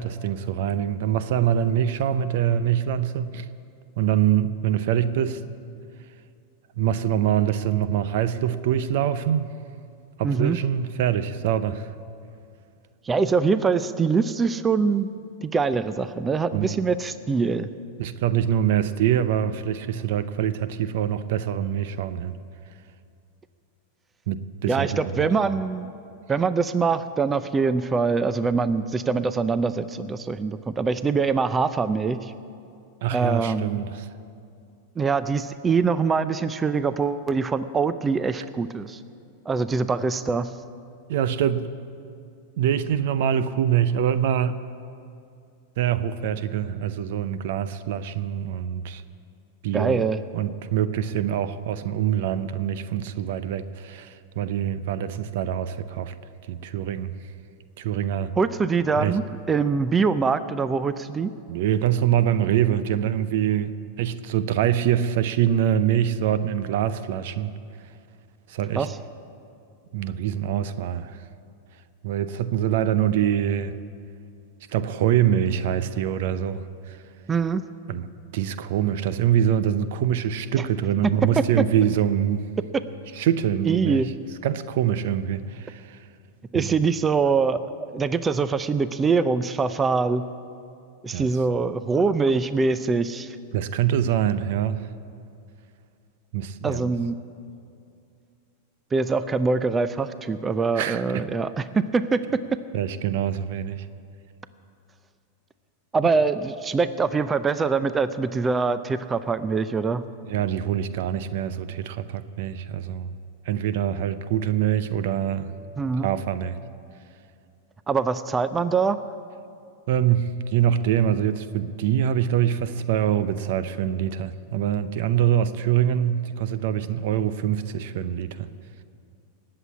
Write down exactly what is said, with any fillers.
das Ding zu reinigen. Dann machst du einmal deinen Milchschaum mit der Milchlanze und dann, wenn du fertig bist, machst du nochmal und lässt dann nochmal Heißluft durchlaufen, abwischen, mhm. fertig, sauber. Ja, ist auf jeden Fall stilistisch schon die geilere Sache, ne? Hat ein bisschen mehr Stil. Ich glaube nicht nur mehr Stil, aber vielleicht kriegst du da qualitativ auch noch besseren Milchschaum hin. Mit ja, ich glaube, wenn man, wenn man das macht, dann auf jeden Fall, also wenn man sich damit auseinandersetzt und das so hinbekommt. Aber ich nehme ja immer Hafermilch. Ach ja, ähm, stimmt. Ja, die ist eh noch mal ein bisschen schwieriger, obwohl die von Oatly echt gut ist. Also diese Barista. Ja, stimmt. Nee, ich nehme normale Kuhmilch, aber immer sehr hochwertige, also so in Glasflaschen und Bio. Geil. Und möglichst eben auch aus dem Umland und nicht von zu weit weg. Weil die war letztens leider ausverkauft, die Thüringen. Thüringer. Holst du die dann Milch. Im Biomarkt oder wo holst du die? Nee, ganz normal beim Rewe. Die haben da irgendwie echt so drei, vier verschiedene Milchsorten in Glasflaschen. Das ist halt echt Was? eine Riesenauswahl. Aber jetzt hatten sie leider nur die, ich glaube Heumilch heißt die oder so. Mhm. Und die ist komisch. Da ist irgendwie so, da sind komische Stücke drin und man muss die irgendwie so schütteln. Das ist ganz komisch irgendwie. Ist die nicht so, da gibt es ja so verschiedene Klärungsverfahren. Ist ja. die so rohmilchmäßig? Das könnte sein, ja. Müsste, also, ja. bin jetzt auch kein Molkerei-Fachtyp, aber äh, ja. Ja, ich genauso wenig. Aber schmeckt auf jeden Fall besser damit als mit dieser Tetrapack-Milch, oder? Ja, die hole ich gar nicht mehr, so Tetrapack-Milch. Also entweder halt gute Milch oder mhm. Hafermilch. Aber was zahlt man da? Ähm, je nachdem, also jetzt für die habe ich glaube ich fast zwei Euro bezahlt für einen Liter. Aber die andere aus Thüringen, die kostet glaube ich einen Euro fünfzig für einen Liter.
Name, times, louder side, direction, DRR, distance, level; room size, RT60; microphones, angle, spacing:
voice 1, 0.0-3.5 4.0-5.4 6.8-9.5 10.2-11.9 16.5-16.7 18.0-22.4 24.3-25.3 33.0-34.1 41.1-41.7 42.6-44.6 45.8-49.0 49.6-50.0 50.3-56.1 56.5-57.1 57.8-58.3 59.0-59.1 61.5-67.5 68.5-68.9 69.9-71.2 72.0-73.7 74.7-77.0 77.9-78.1 78.3-82.5 83.1-84.1 84.4-86.0 86.5-86.7 91.1-91.3 93.5-94.9 96.3-96.9 100.7-101.2 102.7-103.8 110.2-113.2 113.5-115.5 116.0-116.6 119.9-128.5, right 10 dB, 65° right, 13 dB, 0.6 m, -24 dB
voice 2, 10.2-10.6 13.1-15.1 15.4-17.7 24.7-25.9 26.3-32.3 33.1-33.8 35.0-39.0 39.5-40.5 49.7-50.2 58.4-61.3 68.7-69.0 77.3-77.6 81.3-81.4 83.7-84.1 86.5-87.6 87.9-90.2 91.0-93.4 96.6-97.1 98.9-102.2 105.9-110.0 115.8-116.1 117.9-119.0, right 4 dB, 20° right, 13 dB, 0.6 m, -23 dB
19.0 x 7.7 x 8.5 m, 2.4 s
hypercardioid pair, 105°, 0 cm